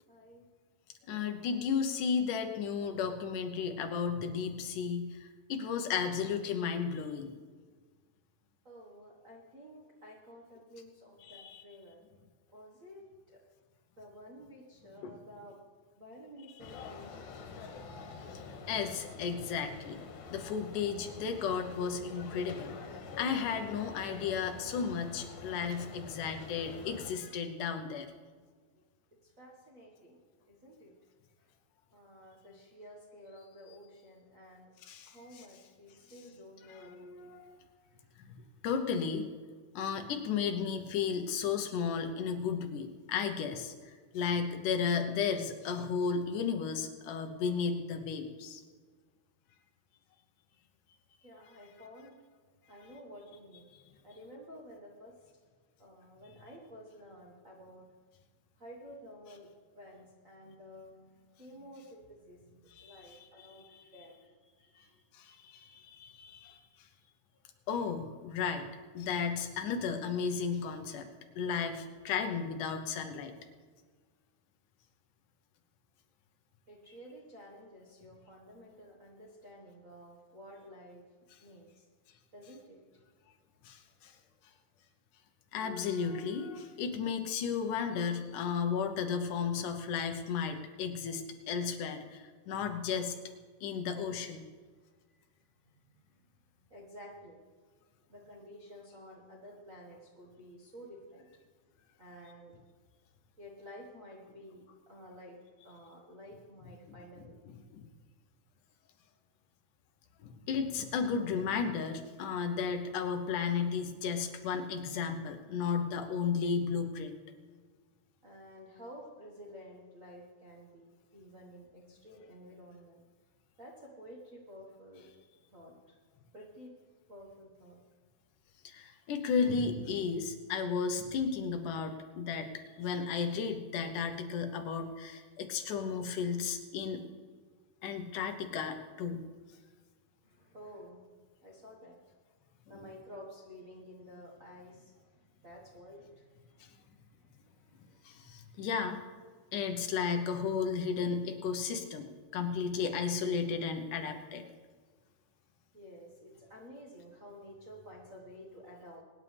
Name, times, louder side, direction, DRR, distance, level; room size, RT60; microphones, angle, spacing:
voice 1, 0.1-0.5 8.6-12.0 12.5-13.1 13.3-13.4 14.0-15.6 16.0-17.4 29.2-30.2 30.5-30.9 31.4-31.5 31.9-34.7 35.0-37.3 38.0-38.5 51.2-52.2 52.7-53.7 54.0-55.3 55.8-57.9 58.6-65.0 76.7-81.1 81.4-81.8 82.3-83.0 94.8-94.9 95.7-96.3 96.7-97.4 98.1-101.3 102.0-102.5 103.4-105.4 105.6-107.4 118.2-123.0 123.6-125.1 125.5-126.0 126.3-126.7 127.1-127.8 140.2-141.0 141.4-142.0 142.7-148.7 155.7-159.0, equal, 85° right, -2 dB, 0.7 m, -52 dB
voice 2, 1.1-7.3 11.3-11.6 15.0-15.2 18.7-20.0 20.3-22.8 23.2-28.1 34.9-35.1 36.7-37.6 38.2-38.4 38.6-39.3 39.8-43.7 44.1-48.6 62.8-63.5 65.1-66.6 67.7-68.7 69.0-71.1 71.4-73.3 83.6-84.1 85.5-93.2 93.6-94.4 107.7-107.8 110.2-117.1 128.6-132.5 132.8-137.0 137.8-139.2 148.1-149.0 149.5-152.1 152.3-154.4, left 6 dB, 70° left, 6 dB, 2.3 m, -34 dB
sound 1, 16.6-27.1, left 5 dB, 90° left, 3.2 m, -47 dB
23.5 x 9.8 x 3.4 m, 1.5 s
omnidirectional pair, 4.2 m